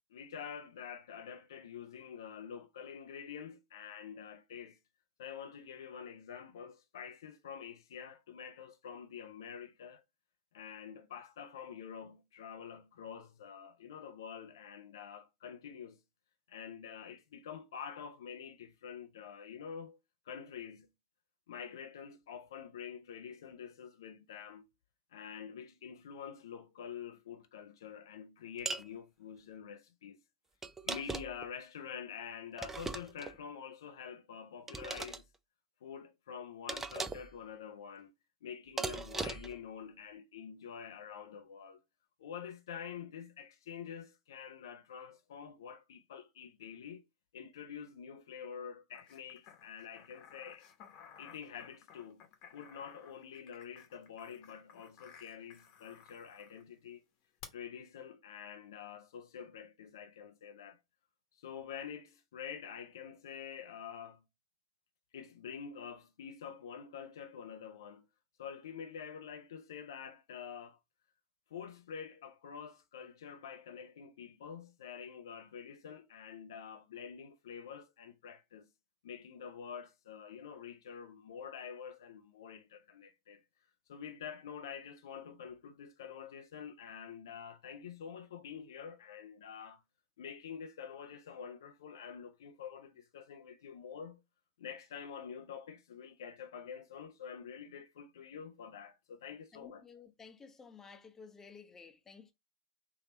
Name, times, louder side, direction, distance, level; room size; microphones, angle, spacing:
voice 1, 0.1-4.8 5.2-10.0 10.5-16.0 16.5-20.0 20.3-20.9 21.5-24.7 25.1-30.2 30.8-35.3 35.8-38.1 38.4-41.8 42.2-47.0 47.3-50.7 51.2-52.3 52.5-57.0 57.5-60.8 61.3-64.2 65.1-68.0 68.4-70.8 71.5-78.7 79.0-83.4 83.9-89.8 90.2-94.2 94.6-99.8, left 7 dB, 70° left, 0.4 m, -47 dB
Dropping metal objects, 28.7-28.9 30.6-31.5 32.6-33.4 34.7-35.2 36.7-37.3 38.8-39.6, right 3 dB, 15° right, 0.4 m, -39 dB
sound 1, 48.9-56.6 57.4-57.5, left 9 dB, 45° left, 0.9 m, -57 dB
voice 2, 99.5-102.3, left 5 dB, 20° left, 0.7 m, -54 dB
3.4 x 2.8 x 4.1 m
hypercardioid pair, 95°, 2 cm